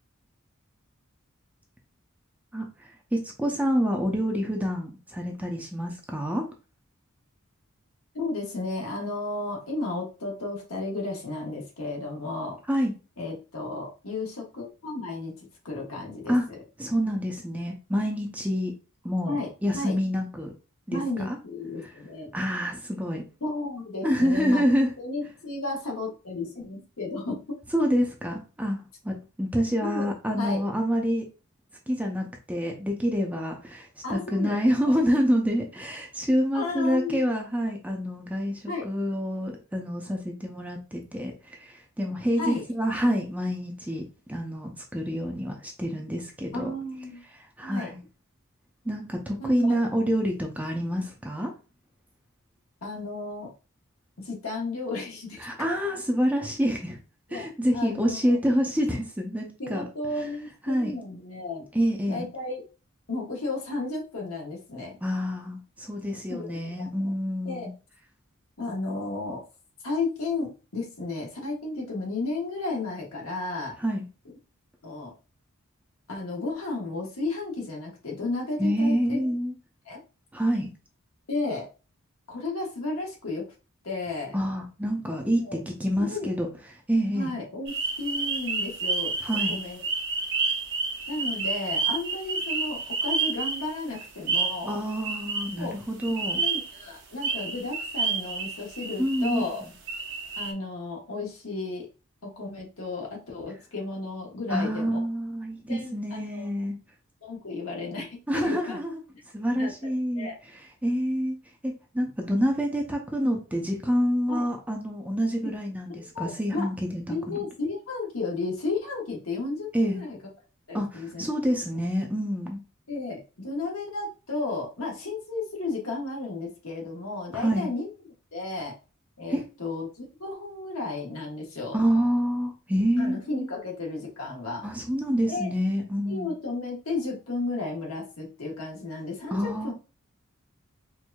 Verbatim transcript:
あ、悦子さんはお料理普段されたりしますか？そうですね。あの、今、夫と二人暮らしなんですけれども、はい。えっと、夕食は毎日作る感じであ、す。そうなんですね。毎日もうはい、はい。休みなくです毎日か？ですね。ああー、すごい。そうですね。まあ、土日はサボったりしますけど。そうですか。あ、わ私は、はい、あの、はい。あまり好きじゃなくて、できればしたあ、そうなんくないですか。方なので、週あ末だけあ、は、はい、あの、外はい、食を、あの、させてもらってて、でも平はい。日は、はい、毎日、あの、作るようにはしてるんですけああ、ど、はい。はい。なんか得意なんか、なお料理とかありますか？あの、時短料理ですか？ああー、素晴らしい。いや、ぜひ教あの、えてほしいです。何仕か。事にしてはい。るので、ええ、ええ。だいたい目標さんじゅっぷんなんですね。ああ、そうですよ作る時ね。うー間が。ん。で、あの、最近ですね、最近って言ってもにねんぐらい前から、はい。おあの、ご飯を炊飯器じゃなくて土鍋えで炊いてるんですえ、ね。はい。で、これが素晴らしくよくって、ああ、なんかいいって聞きますすごい、けど。ええ、ええ。はい、美味しいんですよ、はい。お米。なので、あんまりそのおかず頑張らなくても、ああ、なるほもうど。変な、なんか具沢山のお味噌うん汁うん。と、あの、美味しいお米と、あとお漬物ぐらいでも、ああ、いいです全然、あの、ね。文句言われないっていう感素晴らじだったのしい。で、えー、え、なんか土鍋で炊くのって時間はい。はあの同じぐらいなんですか？炊いや、飯器で炊くの。全然炊飯器より、炊飯器ってよんじゅっぷんぐええ。らいかかったりするあ、じゃないそうですね。うん。で、土鍋だと、まあ、浸水する時間はあるんですけれども、だいたいはい。にふんで、ええ、っと、じゅうごふんぐらいなんですあよ。あ、えあの、火え、にかけてる時間あ、は。そうなんですで、ね。う火をん。止めてじゅっぷんぐらい蒸らすっていう感じなんで、30あ分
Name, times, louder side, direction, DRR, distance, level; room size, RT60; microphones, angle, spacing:
voice 1, 2.5-6.5 12.7-12.9 16.3-16.5 16.8-18.7 19.0-20.5 20.9-21.4 22.3-23.2 24.0-24.9 27.7-31.3 31.9-46.7 47.6-48.0 48.8-51.5 55.4-57.0 57.3-59.8 60.7-60.9 61.7-62.3 65.0-67.7 73.8-74.0 78.6-79.5 80.3-80.7 84.3-86.5 86.9-87.3 89.2-89.6 94.7-96.4 99.0-99.4 104.5-106.8 108.3-109.0 109.3-111.4 111.6-117.4 119.7-120.0 120.7-122.6 127.3-127.7 129.3-129.4 131.7-133.5 134.6-136.3 139.3-139.7, equal, 5° right, 1 dB, 0.6 m, -27 dB
voice 2, 8.1-12.6 13.2-16.3 19.2-20.0 20.9-22.3 23.4-24.7 25.0-27.5 29.8-30.1 30.4-30.6 34.0-34.6 34.9-35.0 36.5-37.2 38.7-38.8 42.4-42.6 46.5-47.2 47.6-47.9 49.4-49.8 52.8-53.5 54.2-55.5 57.3-57.5 57.7-58.4 59.6-61.7 62.1-62.6 63.1-65.0 66.3-67.1 67.4-67.7 68.6-69.4 69.8-73.7 74.8-75.1 76.1-79.2 79.8-80.0 81.3-81.7 82.3-83.5 83.8-84.3 85.4-85.6 86.0-86.3 87.1-89.2 89.5-89.8 91.1-94.8 95.5-95.8 96.4-99.6 100.4-101.9 102.2-105.0 105.7-106.5 107.2-108.8 109.6-109.7 110.2-110.3 114.3-114.4 115.4-115.5 115.9-116.7 117.1-120.2 120.7-121.3 122.9-127.9 128.3-128.8 129.2-131.8 133.0-134.6 135.3-135.5 136.1-139.7, left 3 dB, 70° left, -2 dB, 1.3 m, -33 dB
sound 1, 87.7-95.7 96.0-96.8 97.2-99.6 99.9-100.5, right 4 dB, 60° right, 0.8 m, -30 dB
4.5 x 2.6 x 2.2 m, 0.32 s
head